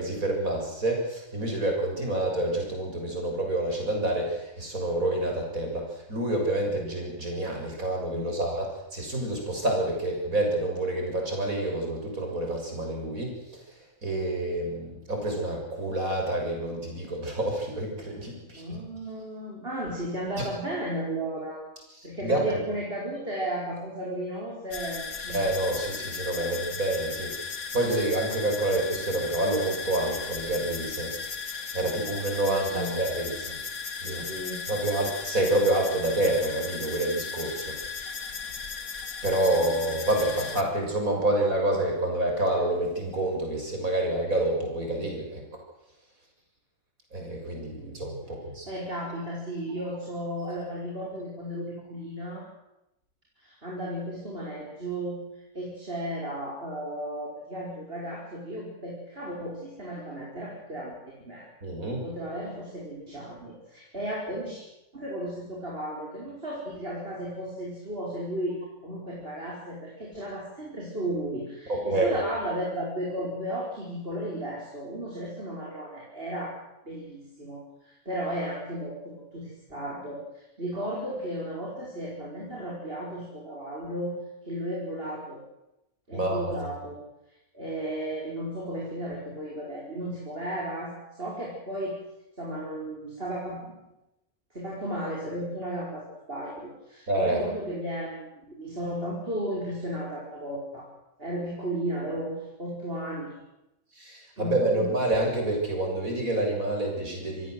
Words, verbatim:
si fermasse, invece lui ha continuato e a un certo punto mi sono proprio lasciato andare e sono rovinato a terra. Lui ovviamente è gen- geniale, il cavallo che lo sa, si è subito spostato perché ovviamente non vuole che mi faccia male io, ma soprattutto non vuole farsi male lui, e ho preso una culata che non ti dico proprio, incredibile. Anzi, ti è andata bene allora, perché poi alcune cadute abbastanza rovinose. Eh no, sì, sì, sì, no, bene, bene, sì. Poi devi anche calcolare che questo era un cavallo molto alto in Garrese, era tipo uno e novanta in Garrese, proprio alto, sei proprio alto da terra, capito? Quello è il discorso. Però, vabbè, fa parte insomma un po' della cosa che quando vai a cavallo lo metti in conto, che se magari vai a galoppo puoi cadere, ecco. E quindi, insomma, un po' così. Eh, capita, sì, io so, allora ricordo che quando ero piccolina andavo in questo maneggio e c'era eh, praticamente un ragazzo che io beccavo sistematicamente, era più grande di me, Mhm. poteva avere forse quindici anni, e a- e usciva sempre con lo stesso cavallo, che non so in realtà se fosse il suo, se lui comunque pagasse, perché ce l'aveva sempre solo lui. E Ok. sto cavallo aveva due, co- due occhi di colore diverso, uno celeste e uno marrone, era bellissimo, però è anche molto molto testardo. Ricordo che una volta si è talmente arrabbiato sto cavallo che lui è volato, è proprio Ma volato. E non so com'è finita perché poi, vabbè, lui non si muoveva. So che poi, insomma, non stava. Si è fatto male, si è rotto una gamba se non sbaglio. E eh, ricordo che mi, è- mi sono tanto impressionata quella volta. Ero piccolina, avevo otto anni. vabbè, ma è Mm. normale anche perché quando vedi che l'animale decide di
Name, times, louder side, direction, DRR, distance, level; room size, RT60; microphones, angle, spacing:
voice 1, 0.0-13.3 14.0-18.6 20.4-20.5 22.0-22.5 25.3-31.1 31.7-33.6 34.0-34.3 34.7-37.7 39.2-45.4 47.1-48.7 61.6-62.0 71.7-72.2 86.1-86.5 97.1-97.4 104.0-107.5, right 1 dB, 80° right, 1 dB, 7.5 m, -28 dB
voice 2, 18.4-21.6 22.0-25.4 26.3-26.6 32.4-32.9 34.1-34.7 47.7-48.4 48.7-52.5 53.4-55.2 55.5-61.5 62.0-64.6 64.9-76.6 76.8-85.4 86.1-87.0 87.5-92.0 92.4-93.7 94.5-100.9 101.2-103.4 104.4-104.9, right 1 dB, 45° right, -3 dB, 5.8 m, -34 dB
sound 1, 24.7-40.6, left 5 dB, 90° left, 2.4 m, -36 dB
27.5 x 18.0 x 8.1 m, 0.90 s
omnidirectional pair, 1.4 m